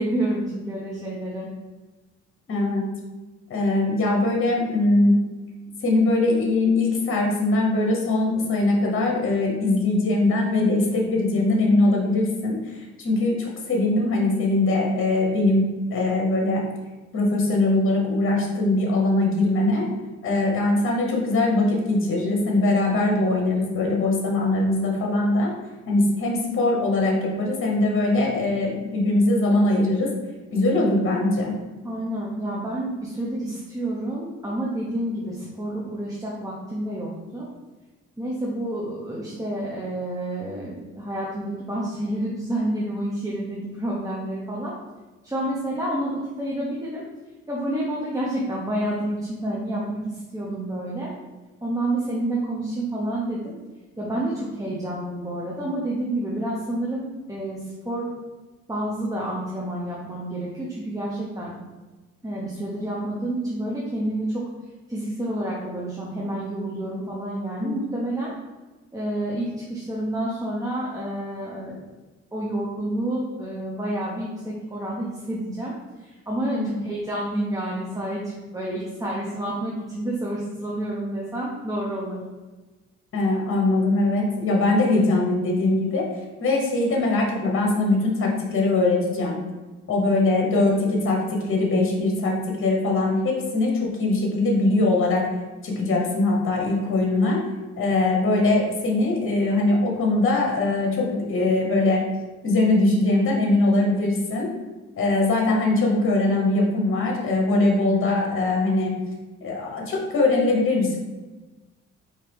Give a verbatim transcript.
Seviyorum çünkü öyle şeyleri. Evet. Eee, ya, böyle, ımm, seni, böyle, iii, ilk servisinden, böyle, son sayına kadar, eee, izleyeceğimden ve destek vereceğimden emin olabilirsin. Çünkü çok sevindim, hani, senin de, eee, benim, eee, böyle, profesyonel olarak uğraştığım bir alana girmene. Eee, yani, seninle çok güzel vakit geçiririz. Hani, beraber de oynarız, böyle, boş zamanlarımızda falan da. Hani, s hem spor olarak yaparız hem de, böyle, eee, birbirimize zaman ayırırız. Güzel olur bence. Aynen. Ya, ben bir süredir istiyorum ama dediğim gibi sporla uğraşacak vaktim de yoktu. Neyse bu, işte, eee, hayatımdaki bazı şeyleri düzenledim, o iş yerindeki problemleri falan. Şu an mesela ona vakit ayırabilirim. Ya, voleybolu da gerçekten bayağıdır içimde, hani, yapmak istiyordum böyle. Ondan bir seninle konuşayım falan dedim. Ya, ben de çok heyecanlıyım bu arada ama dediğim gibi biraz sanırım, eee, spor bazlı da antrenman yapmam gerekiyor. Çünkü gerçekten Eee, bir süredir yapmadığım için, böyle, kendimi çok fiziksel olarak da, böyle, şu an hemen yoruluyorum falan yani. Muhtemelen, eee, ilk çıkışlarımdan sonra, eee, o yorgunluğu, eee, bayağı bir yüksek oranda hissedeceğim. Ama çok heyecanlıyım yani sahaya çıkıp, böyle, ilk servisimi atmak için de sabırsızlanıyorum desem doğru olur. Eee, anladım, evet. Ya, ben de heyecanlıyım dediğim gibi ve şeyi de merak etme, ben sana bütün taktikleri öğreteceğim. O böyle dört iki taktikleri, beş bir taktikleri falan hepsini çok iyi bir şekilde biliyor olarak çıkacaksın hatta ilk oyununa. Eee, böyle seni, eee, hani, o konuda, eee, çok, eee, böyle üzerine düşeceğimden emin olabilirsin. Eee, zaten, hani, çabuk öğrenen bir yapım var. Eee, voleybolda, eee, hani, eee, çok öğrenilebilir bir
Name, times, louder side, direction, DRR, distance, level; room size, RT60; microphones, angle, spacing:
voice 1, 0.0-1.5 31.8-37.5 38.2-44.7 45.2-47.0 47.5-51.1 51.6-53.5 54.0-58.1 58.7-61.5 62.2-64.5 64.9-68.3 68.9-71.8 72.3-82.2, right 1 dB, 10° right, -5 dB, 0.8 m, -29 dB
voice 2, 2.5-2.9 3.5-5.2 5.8-16.6 17.1-19.9 20.2-25.5 25.9-30.1 30.5-31.6 67.6-67.8 76.5-76.8 83.1-86.1 86.4-89.4 89.9-95.3 95.6-97.4 97.8-102.0 102.4-104.5 105.0-108.9 109.4-111.0, left 2 dB, 45° left, 0 dB, 1.2 m, -21 dB
4.6 x 2.9 x 3.5 m, 1.2 s
cardioid pair, 90°, 30 cm